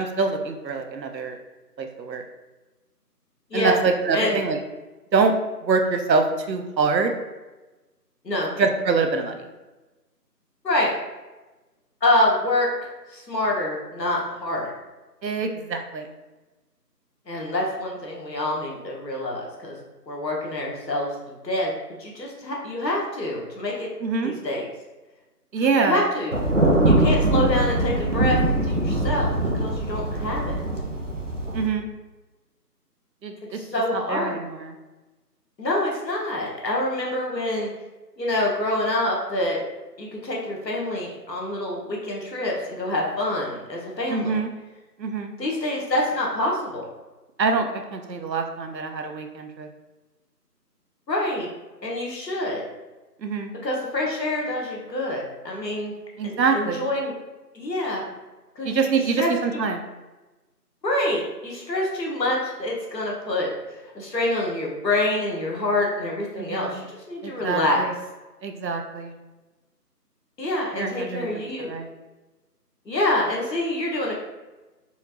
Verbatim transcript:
I'm still looking for, like, another place to work. And that's, Yeah, like, another thing, and like, don't work yourself too hard No. just for a little bit of money. Right. Uh, work smarter, not harder. Exactly. And that's one thing we all need to realize 'cause we're working ourselves to death, but you just ha you have to, to make it these Mhm. days. You have Yeah. to. You can't slow down and take a breath to yourself because you don't have it. Mhm. It's It's it's just so not there hard. anymore. No, it's not. I remember when, you know, growing up that you could take your family on little weekend trips and go have fun as a family. Mhm. Mhm. These days, that's not possible. I don't I can't tell you the last time that I had a weekend trip. Right, and you should, Mhm. because the fresh air does you good. I mean, en Exactly. enjoy Yeah, 'cause You just you need you just need stress some too time. Right! You stress too much, it's gonna put a strain on your brain and your heart and everything else. You Mhm. just need to Exactly. relax. Exactly. Yeah, and You're take care of one hundred percent you. right. Yeah, and see, you're doing a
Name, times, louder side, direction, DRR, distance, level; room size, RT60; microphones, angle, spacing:
voice 1, 0.0-1.4 1.8-2.2 3.5-4.6 5.1-5.3 5.6-7.1 8.6-9.4 15.2-16.1 24.0-24.3 25.5-26.0 31.5-31.9 33.2-33.6 33.9-34.7 44.1-44.5 45.0-45.3 47.4-49.7 53.2-53.5 56.2-56.9 58.6-59.9 66.4-66.8 67.2-67.9 68.4-69.1 70.7-71.3 71.7-71.9, right 4 dB, 85° right, 5 dB, 0.7 m, -25 dB
voice 2, 12.0-12.7 13.1-14.8 17.3-19.8 20.1-21.1 21.4-21.7 22.0-23.9 24.2-24.7 25.8-26.5 26.8-28.4 28.6-30.6 33.5-34.4 35.6-37.7 38.2-39.6 40.0-44.3 45.4-46.9 51.1-51.5 51.8-52.6 53.6-55.9 56.2-57.2 57.5-58.1 58.6-59.3 60.8-63.5 63.9-67.8 70.4-71.7 72.8-74.1, left 1 dB, 85° left, -2 dB, 1.2 m, -26 dB
Thunder, 26.3-31.7, right 1 dB, 50° right, 0.5 m, -22 dB
4.2 x 2.9 x 2.4 m, 1.1 s
figure-of-eight pair, 175°, 49 cm